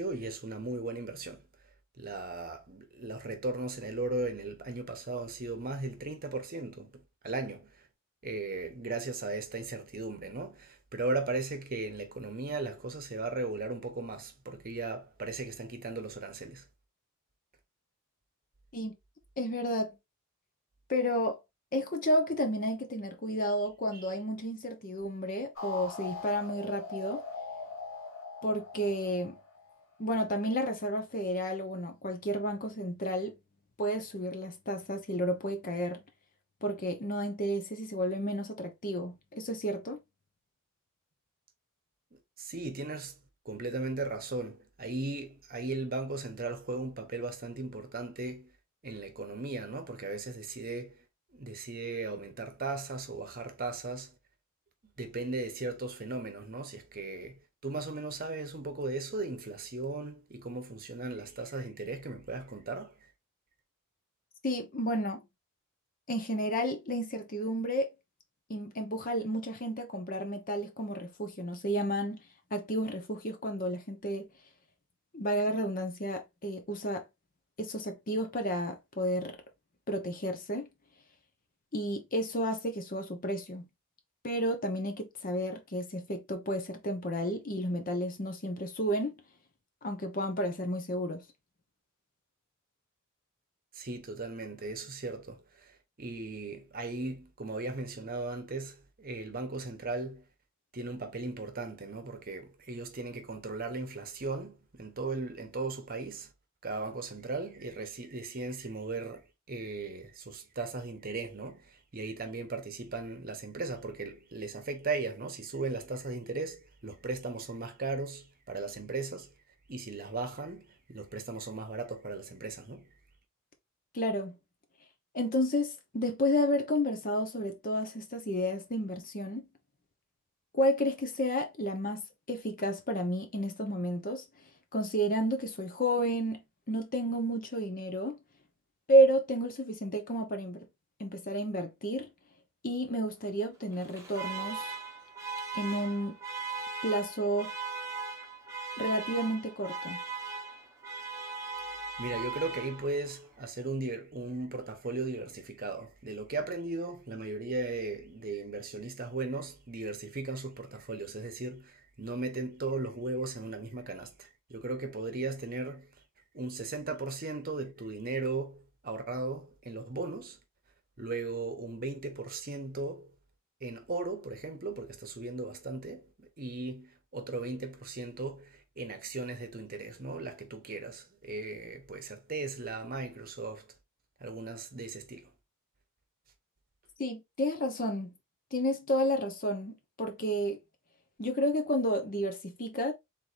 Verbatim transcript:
y es una muy buena inversión. La, los retornos en el oro en el año pasado han sido más del treinta por ciento al año, eh, gracias a esta incertidumbre, ¿no? Pero ahora parece que en la economía las cosas se va a regular un poco más, porque ya parece que están quitando los aranceles. Sí, es verdad. Pero he escuchado que también hay que tener cuidado cuando hay mucha incertidumbre o se dispara muy rápido, porque, bueno, también la Reserva Federal o, bueno, cualquier banco central puede subir las tasas y el oro puede caer porque no da intereses y se vuelve menos atractivo. ¿Eso es cierto? Sí, tienes completamente razón. Ahí, ahí el Banco Central juega un papel bastante importante en la economía, ¿no? Porque a veces decide, decide aumentar tasas o bajar tasas, depende de ciertos fenómenos, ¿no? Si es que tú más o menos sabes un poco de eso, de inflación y cómo funcionan las tasas de interés, que me puedas contar. Sí, bueno, en general la incertidumbre im- empuja a mucha gente a comprar metales como refugio, ¿no? Se llaman activos refugios cuando la gente, valga la redundancia, eh, usa esos activos para poder protegerse y eso hace que suba su precio. Pero también hay que saber que ese efecto puede ser temporal y los metales no siempre suben, aunque puedan parecer muy seguros. Sí, totalmente, eso es cierto. Y ahí, como habías mencionado antes, el Banco Central tiene un papel importante, ¿no? Porque ellos tienen que controlar la inflación en todo el, en todo su país, cada banco central, y reci- deciden si mover eh, sus tasas de interés, ¿no? Y ahí también participan las empresas, porque les afecta a ellas, ¿no? Si suben las tasas de interés, los préstamos son más caros para las empresas, y si las bajan, los préstamos son más baratos para las empresas, ¿no? Claro. Entonces, después de haber conversado sobre todas estas ideas de inversión, ¿cuál crees que sea la más eficaz para mí en estos momentos, considerando que soy joven, no tengo mucho dinero, pero tengo el suficiente como para inver- empezar a invertir y me gustaría obtener retornos en un plazo relativamente corto? Mira, yo creo que ahí puedes hacer un, diver- un portafolio diversificado. De lo que he aprendido, la mayoría de, de inversionistas buenos diversifican sus portafolios, es decir, no meten todos los huevos en una misma canasta. Yo creo que podrías tener un sesenta por ciento de tu dinero ahorrado en los bonos, luego un veinte por ciento en oro, por ejemplo, porque está subiendo bastante, y otro veinte por ciento en acciones de tu interés, ¿no? Las que tú quieras. Eh, puede ser Tesla, Microsoft, algunas de ese estilo. Sí, tienes razón, tienes toda la razón, porque yo creo que cuando diversifica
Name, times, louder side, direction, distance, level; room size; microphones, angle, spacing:
voice 1, 0.0-1.4 2.0-7.8 8.2-16.6 23.9-24.1 42.1-43.1 43.4-48.5 48.8-51.0 51.3-54.1 55.0-63.0 93.7-100.2 100.7-106.3 106.6-119.3 119.7-122.9 152.0-165.9 166.3-170.4 171.0-173.1 173.6-183.7 184.2-185.3, right 3 dB, 40° right, 0.9 m, -37 dB
voice 2, 19.4-19.9 20.9-21.4 21.7-27.2 28.4-29.4 30.0-33.4 33.8-36.0 36.6-40.0 64.4-65.2 66.1-67.9 68.5-72.2 72.5-74.3 75.1-77.0 77.6-79.4 79.9-80.7 81.7-83.7 84.2-89.2 89.8-91.2 123.9-124.4 125.1-129.5 130.5-132.0 132.3-134.2 134.7-138.2 138.9-140.7 141.0-142.1 142.6-144.7 145.5-146.2 146.8-147.5 148.8-150.0 187.0-188.1 188.5-190.6 191.2-192.9, equal, 40° left, 0.9 m, -31 dB
sound 1, 25.6-30.0, left 3 dB, 60° left, 1.9 m, -41 dB
Alarm, 143.7-153.1, right 4 dB, 15° right, 1.0 m, -39 dB
4.7 x 3.7 x 2.6 m
head